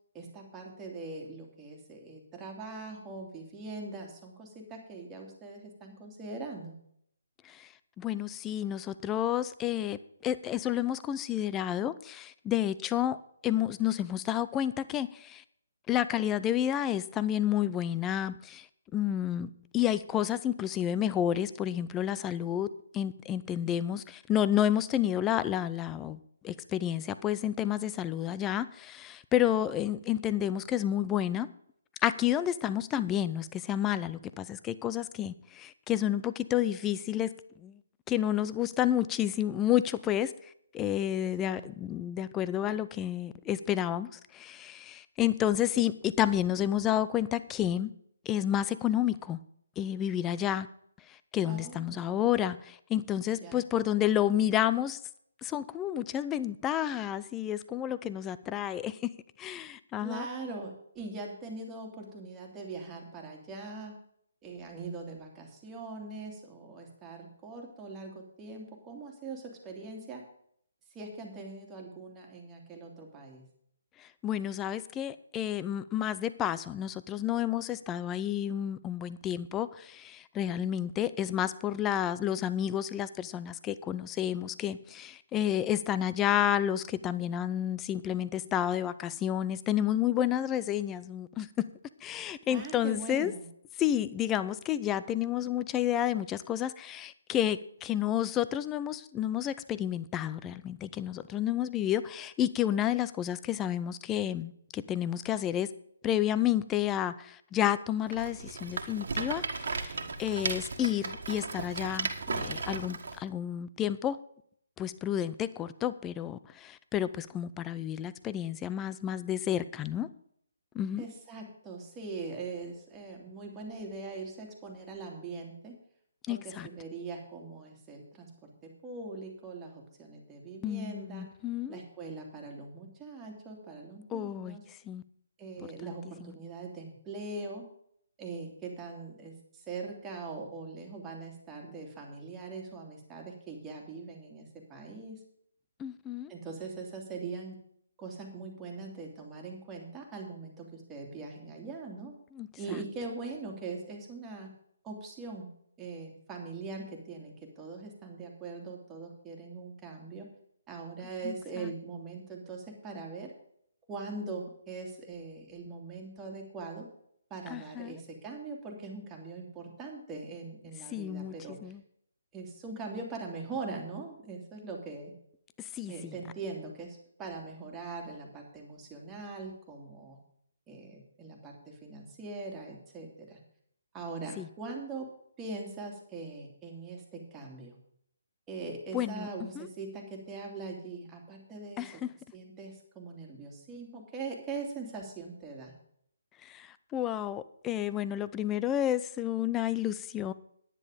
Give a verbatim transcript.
esta parte de lo que es, eh, trabajo, vivienda, ¿son cositas que ya ustedes están considerando? Bueno, sí, nosotros eh, e- eso lo hemos considerado. De hecho, hemos, nos hemos dado cuenta que la calidad de vida es también muy buena, mm, y hay cosas inclusive mejores, por ejemplo, la salud, en- entendemos, no, no hemos tenido la, la, la experiencia pues en temas de salud allá, pero en- entendemos que es muy buena. Aquí donde estamos también, no es que sea mala, lo que pasa es que hay cosas que, que son un poquito difíciles, que no nos gustan muchísimo, mucho pues, eh, de, a- de acuerdo a lo que esperábamos. Entonces sí, y también nos hemos dado cuenta que es más económico eh, vivir allá que donde Oh, estamos ahora. Entonces, pues ya. por donde lo miramos son como muchas ventajas y es como lo que nos atrae. Ajá. Claro, ¿y ya han tenido oportunidad de viajar para allá? Eh, ¿han ido de vacaciones o estar corto o largo tiempo? ¿Cómo ha sido su experiencia, si es que han tenido alguna en aquel otro país? Bueno, sabes que más de paso, nosotros no hemos estado ahí un, un buen tiempo. Realmente es más por las, los amigos y las personas que conocemos que eh, están allá, los que también han simplemente estado de vacaciones. Tenemos muy buenas reseñas. mm. Ah, qué Entonces, bueno. sí, digamos que ya tenemos mucha idea de muchas cosas que, que nosotros no hemos, no hemos experimentado realmente, que nosotros no hemos vivido y que una de las cosas que sabemos que, que tenemos que hacer es previamente a ya tomar la decisión definitiva es ir y estar allá, eh, algún algún tiempo, pues, prudente, corto, pero pero, pues, como para vivir la experiencia más más de cerca, ¿no? Ujú. Exacto, sí, es eh, muy buena idea irse a exponer al ambiente, porque así Exacto. verías cómo es el transporte público, las opciones de vivienda, la Ujú. escuela para los muchachos, para los Uy, niños, sí, eh, las importantísimo. oportunidades de empleo, eh, qué tan eh, cerca o, o lejos van a estar de familiares o amistades que ya viven en ese país. Ujú. Entonces, esas serían cosas muy buenas de tomar en cuenta al momento que ustedes viajen allá, ¿no? Y, y qué Exacto. bueno que es, es una opción eh, familiar que tienen, que todos están de acuerdo, todos quieren un cambio. Ahora es el Exacto. momento entonces para ver cuándo es eh, el momento adecuado para dar Ajá. ese cambio, porque es un cambio importante en, en la Sí, vida, pero muchísimo. es un cambio para mejora, ¿no? Eso es lo que Sí, eh, te sí. entiendo que es para mejorar en la parte emocional, como eh, en la parte financiera, etcétera. Ahora, Sí. ¿cuándo piensas eh, en este cambio? Eh, Bueno, esa ujú. vocecita que te habla allí, aparte de eso, ¿sientes como nerviosismo? ¿Qué, qué sensación te da? Wow, bueno, lo primero es una ilusión,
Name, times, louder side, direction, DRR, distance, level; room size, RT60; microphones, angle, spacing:
voice 1, 0.1-6.8 41.4-41.7 51.5-52.1 53.3-53.6 60.0-64.0 64.4-70.2 70.9-73.4 92.5-93.4 121.0-125.8 126.3-131.3 131.7-134.6 135.4-137.7 138.2-145.2 146.3-147.6 148.0-152.1 152.6-154.5 154.8-155.5 155.8-160.3 160.7-163.3 163.9-166.9 167.3-171.7 172.3-175.1 175.9-180.2 180.7-183.4 183.9-185.1 185.4-187.8 188.5-192.0 192.3-195.8, right 3 dB, 15° right, 0 dB, 2.9 m, -41 dB
voice 2, 8.0-13.2 13.4-15.4 15.9-18.7 18.9-26.2 26.4-31.5 32.0-37.3 37.6-37.8 38.1-40.3 40.7-47.9 48.3-49.4 49.8-50.7 51.3-55.0 55.4-59.1 59.4-60.2 74.2-91.7 92.0-93.3 93.8-105.7 106.0-114.2 114.8-120.1 120.7-121.0 126.3-126.7 130.6-131.8 134.1-134.6 134.9-135.0 136.2-136.3 145.8-146.3 152.4-152.5 161.2-161.7 167.5-167.9 170.9-171.8 175.7-176.1 184.4-184.5 188.9-189.3 189.6-189.7 191.8-191.9 196.4-200.3, left 11 dB, 15° left, 14 dB, 0.5 m, -30 dB
Rattle, 108.1-113.2, right 4 dB, 65° right, 1.7 m, -35 dB
10.5 x 10.0 x 5.1 m, 0.67 s
figure-of-eight pair, 145°, 0 cm